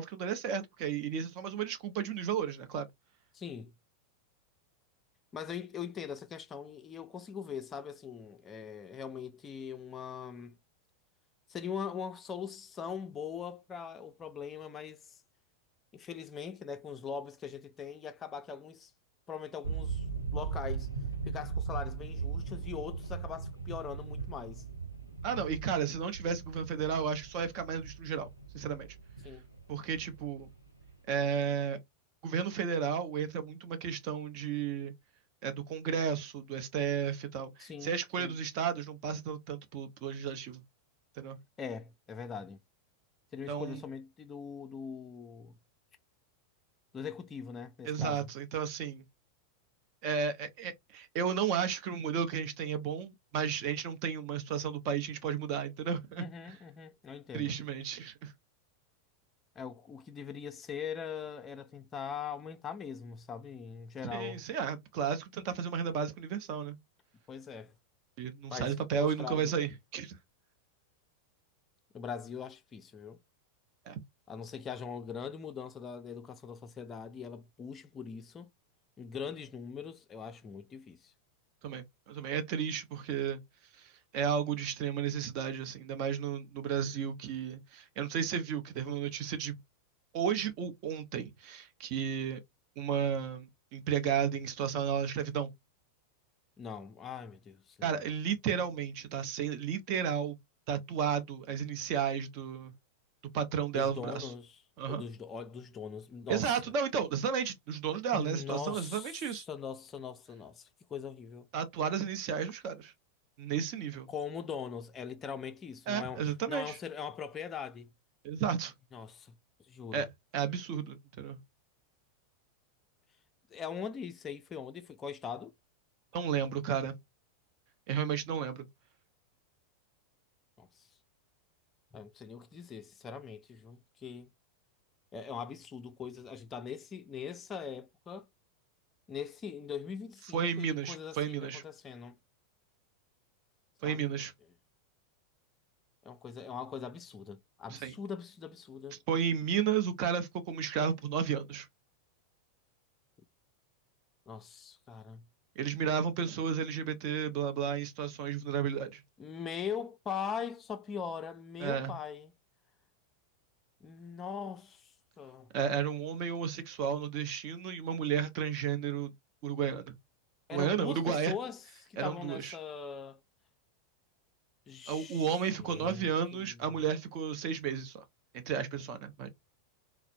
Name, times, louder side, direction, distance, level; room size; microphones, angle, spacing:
voice 1, 0.0-2.9 25.2-28.3 28.5-28.9 29.7-30.5 31.1-31.8 32.2-34.9 35.4-40.6 41.2-41.4 43.5-43.8 47.8-49.0 50.0-56.3 57.3-58.3 64.1-66.8 68.2-70.2 73.9-74.0 81.6-83.4 83.8-89.6 90.1-92.4 92.8-95.5 97.8-100.4 100.7-102.7 103.3-104.3 104.8-105.0 106.3-109.4 111.5-112.9 113.4-114.1 115.9-116.8 118.2-118.7 119.9-120.1 120.3-121.4 126.1-127.0 127.9-128.7 140.3-141.6 143.8-144.3 147.7-147.9 149.1-151.7 155.6-159.0 161.6-161.9 165.5-169.1 169.4-169.9 170.5-171.3 172.0-172.5 174.9-178.0 178.3-179.3, right 7 dB, 40° right, 0.8 m, -33 dB
voice 2, 3.3-3.7 5.3-10.6 11.5-15.2 15.9-18.9 19.3-20.1 20.3-20.9 21.3-24.7 29.2-29.4 37.6-38.3 41.6-42.6 43.3-45.6 46.9-48.3 56.2-57.6 59.6-64.4 67.3-67.7 68.5-69.7 71.9-73.2 74.3-78.5 79.0-81.1 96.6-98.0 103.7-104.6 104.9-106.5 108.1-111.5 114.1-116.2 116.5-117.9 118.9-120.0 123.5-125.5 130.6-130.9 131.9-134.3 135.1-138.3 139.1-142.2 143.8-144.1 146.0-149.0 154.3-155.3 159.2-162.3 163.8-165.5 170.5-173.2 174.7-176.6, left 7 dB, 25° left, 0.4 m, -41 dB
sound 1, 19.6-31.1, right 5 dB, 90° right, 1.0 m, -39 dB
4.1 x 2.0 x 2.6 m
figure-of-eight pair, 90°, 0 cm